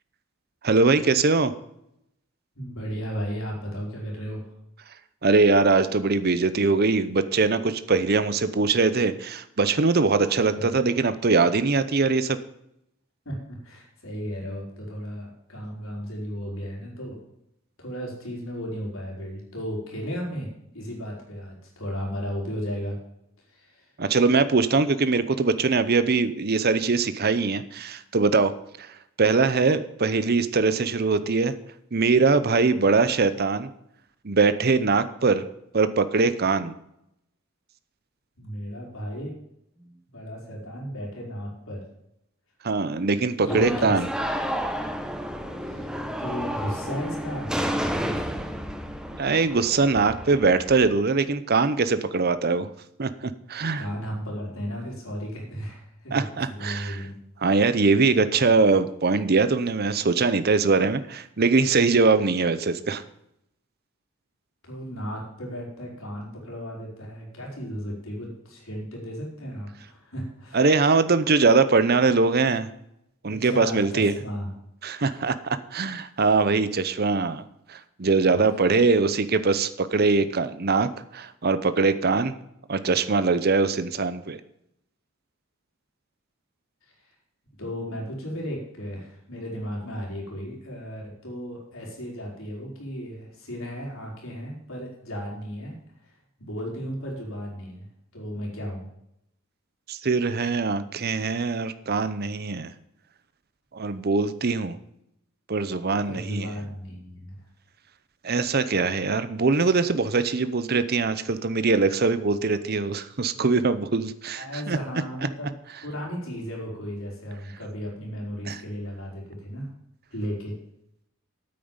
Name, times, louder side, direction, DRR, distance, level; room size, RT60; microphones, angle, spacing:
voice 1, 0.6-1.5 5.2-12.4 24.0-28.5 28.8-28.9 29.2-31.5 31.9-33.7 34.2-35.5 35.7-36.7 42.6-44.1 49.2-52.7 53.0-53.9 56.1-57.0 57.4-63.0 70.5-72.7 73.2-74.1 74.8-77.4 77.7-82.3 82.7-84.4 99.9-102.7 103.7-104.8 105.5-106.5 108.2-114.8 118.5-118.6, right 4 dB, 45° right, 13 dB, 0.8 m, -22 dB
voice 2, 2.5-4.5 10.5-10.7 13.2-17.2 17.8-23.0 23.5-23.9 38.4-39.3 39.7-41.9 43.4-44.0 45.6-45.9 46.2-48.1 53.8-56.3 56.6-57.1 64.6-70.7 73.3-74.5 87.6-95.8 96.4-97.9 98.1-98.9 106.0-107.3 114.3-115.5 115.8-119.7 120.1-120.5, equal, 70° left, -1 dB, 4.5 m, -34 dB
Dust ambiance prison, 43.5-50.9, equal, 5° right, 0.9 m, -31 dB
9.3 x 8.7 x 7.2 m, 0.78 s
head